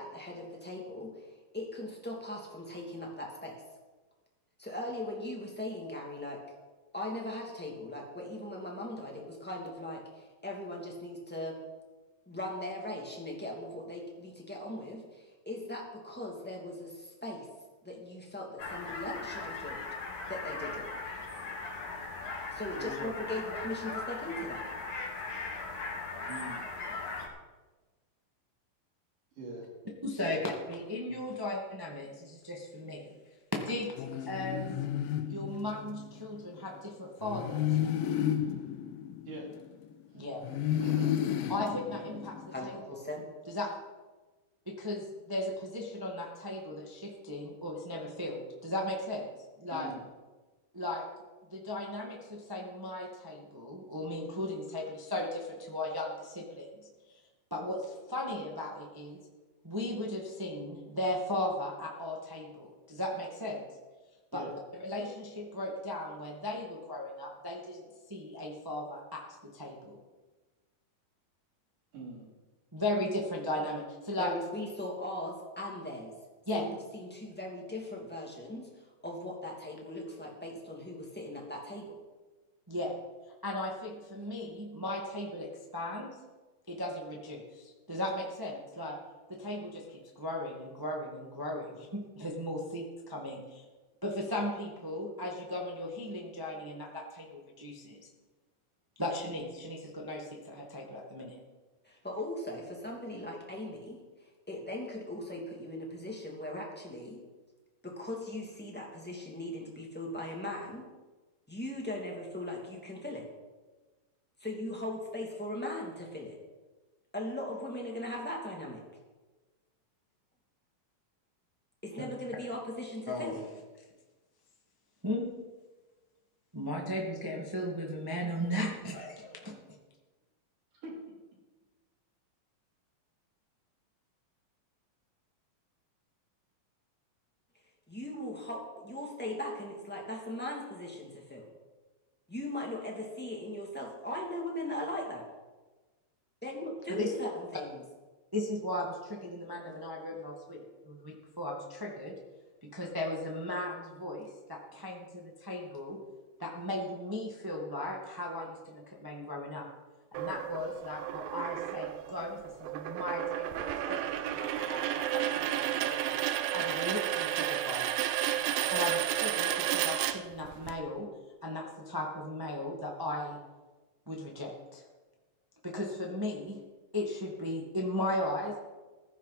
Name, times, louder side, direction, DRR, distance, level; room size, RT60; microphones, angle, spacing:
voice 1, 0.0-3.5 4.6-6.4 6.9-11.5 12.3-17.5 17.8-19.8 20.3-20.9 22.5-24.6 42.5-43.2 74.2-76.1 76.5-82.0 101.8-104.0 104.5-107.2 107.8-110.9 111.5-113.2 114.4-116.4 117.1-118.8 121.8-123.4 137.9-141.5 142.3-145.2 146.4-147.8, left 1 dB, 5° left, -2 dB, 2.0 m, -39 dB
sound 1, 18.6-27.3, left 3 dB, 50° left, 3.2 m, -39 dB
voice 2, 22.7-23.1 26.3-26.7 29.4-29.7 30.4-30.5 31.1-31.2 39.3-39.4 40.8-41.1 49.7-50.0 64.3-64.5 71.9-72.3 130.8-130.9, right 2 dB, 65° right, -3 dB, 5.2 m, -43 dB
voice 3, 30.0-33.2 33.5-34.9 35.3-37.8 40.1-40.4 41.5-43.0 43.5-43.7 44.6-49.3 49.6-49.9 50.7-51.1 51.5-56.7 57.5-59.2 59.6-63.6 64.3-64.4 64.8-70.0 72.7-74.3 76.5-76.7 82.7-82.9 83.4-86.1 86.7-89.0 89.3-93.6 94.0-98.1 99.0-101.4 123.1-123.3 125.0-125.3 126.5-129.6 146.9-147.1 148.3-152.1 152.6-156.0 156.4-159.7 160.1-164.0 164.3-166.0 166.5-167.9 168.7-171.1 171.4-173.4 174.1-174.8 175.6-176.6 176.9-178.6, left 1 dB, 15° right, -1 dB, 0.7 m, -37 dB
sound 2, 34.0-36.1 37.2-39.9 40.4-42.7, left 10 dB, 85° left, 2.6 m, -32 dB
sound 3, 160.1-170.7, right 12 dB, 90° right, 2.5 m, -32 dB
15.0 x 14.5 x 4.2 m, 1.2 s
omnidirectional pair, 4.0 m